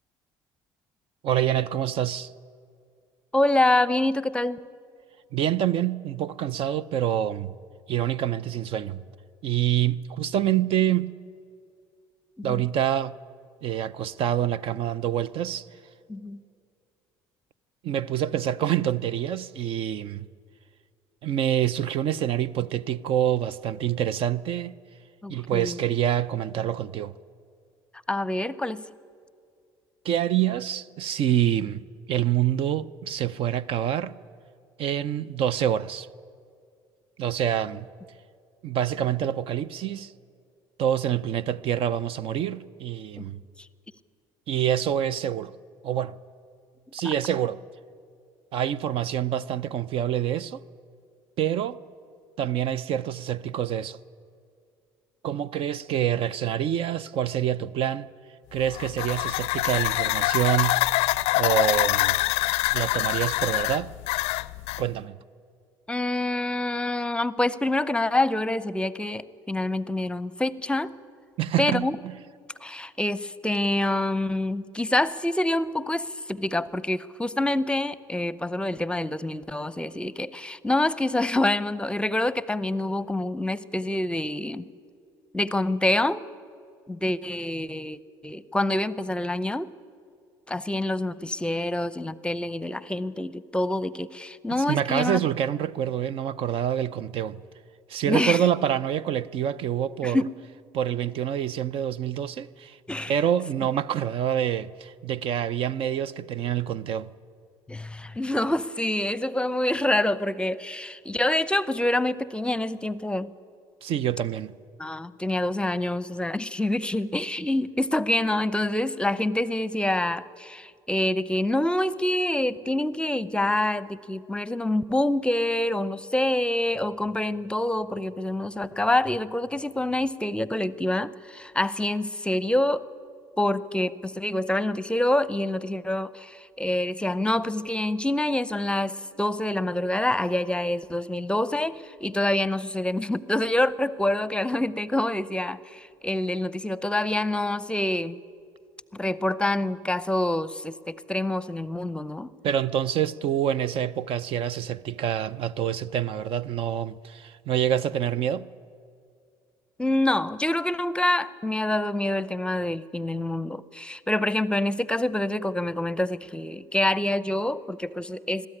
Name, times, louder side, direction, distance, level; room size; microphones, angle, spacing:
voice 1, 1.2-2.3 5.3-7.6 7.9-9.0 9.4-11.1 12.4-13.1 13.6-15.7 17.8-20.3 21.2-24.8 25.3-27.1 30.0-34.1 34.8-36.1 37.2-37.9 38.6-40.1 40.8-43.4 44.5-45.5 45.8-46.2 46.9-47.6 48.5-50.6 51.4-51.8 52.4-54.0 55.2-58.1 58.5-60.8 61.3-62.2 62.7-63.9 64.8-65.2 71.4-72.2 94.5-97.4 97.9-100.2 100.7-102.8 103.1-107.1 113.8-114.5 152.4-158.5, right 10 dB, 60° right, 0.6 m, -26 dB
voice 2, 3.3-4.6 12.4-12.6 16.1-16.4 25.2-25.8 28.1-28.8 43.2-43.3 65.9-70.9 71.6-72.0 72.6-84.7 85.3-86.3 86.9-89.7 90.5-95.2 98.1-98.4 100.0-100.3 102.9-103.1 107.7-113.3 114.8-132.8 133.4-148.2 148.9-152.3 159.8-168.5, left 1 dB, 10° left, 0.7 m, -26 dB
sound 1, 58.6-64.8, left 19 dB, 70° left, 0.4 m, -25 dB
21.5 x 13.5 x 9.9 m
hypercardioid pair, 70°, 11 cm